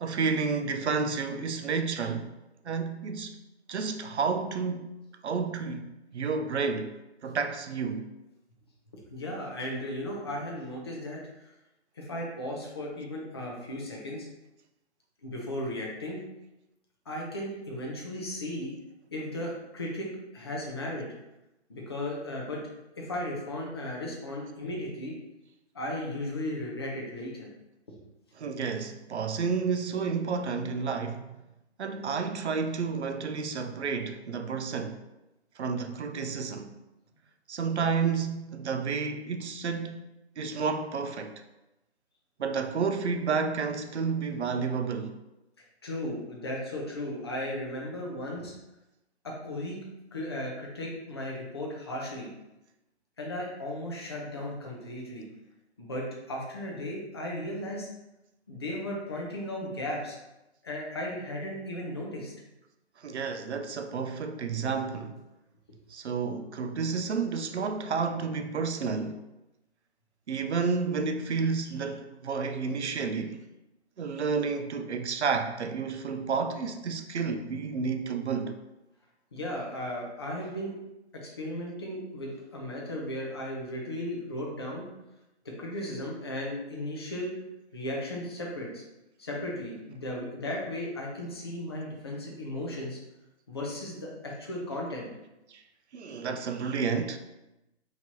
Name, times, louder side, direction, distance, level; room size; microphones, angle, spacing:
voice 1, 0.0-2.3 2.6-3.4 3.7-4.9 5.2-6.9 7.2-8.1 28.4-31.3 31.8-35.0 35.6-36.7 37.5-40.0 40.4-41.4 42.4-45.2 63.0-65.2 65.9-69.2 70.3-73.5 74.0-78.5 95.5-95.6 95.9-97.2, right 5 dB, 75° right, 0.5 m, -31 dB
voice 2, 9.1-11.5 12.0-14.3 15.2-16.2 17.1-18.7 19.1-21.1 21.7-22.6 23.0-25.1 25.7-27.5 45.8-48.5 49.2-49.8 50.1-52.3 53.2-55.3 55.8-57.9 58.5-60.2 60.6-62.3 79.3-80.8 81.1-84.9 85.4-87.3 87.7-88.8 89.2-93.0 93.5-95.1, left 1 dB, 25° left, 0.4 m, -36 dB
2.9 x 2.6 x 4.4 m
hypercardioid pair, 155°, 34 cm